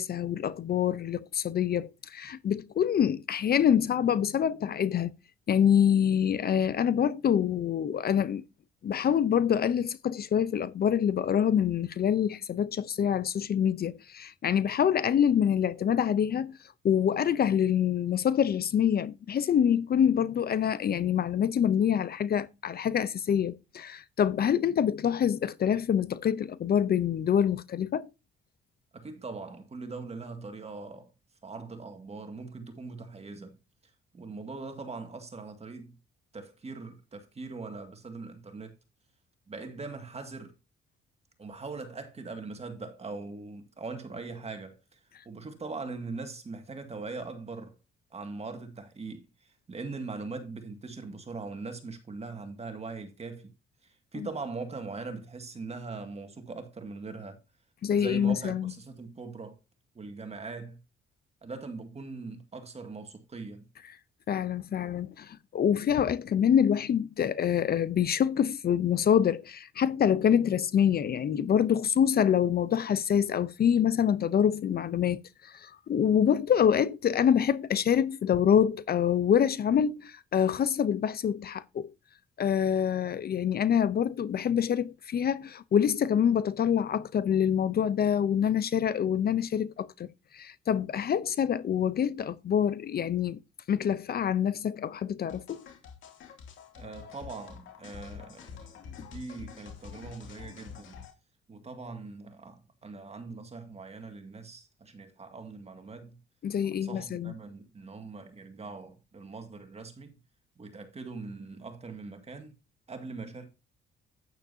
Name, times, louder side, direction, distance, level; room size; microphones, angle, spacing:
voice 1, 0.0-5.1 5.5-8.4 8.8-16.5 16.8-28.1 54.2-54.3 57.8-58.7 64.3-81.9 82.4-90.1 90.3-93.4 93.7-95.6 106.4-107.3, left 8 dB, 50° left, 0.7 m, -26 dB
voice 2, 28.9-31.1 31.4-33.6 34.1-35.9 36.3-38.8 39.5-40.5 41.4-45.0 45.3-47.8 48.1-53.5 53.8-57.4 57.9-59.6 59.9-60.8 61.4-63.7 96.7-101.0 101.5-106.2 106.7-110.2 110.6-112.5 112.9-113.5, right 3 dB, 30° right, 2.1 m, -41 dB
sound 1, 95.3-101.1, left 7 dB, 75° left, 2.8 m, -47 dB
9.6 x 8.9 x 2.8 m
cardioid pair, 90°, 20 cm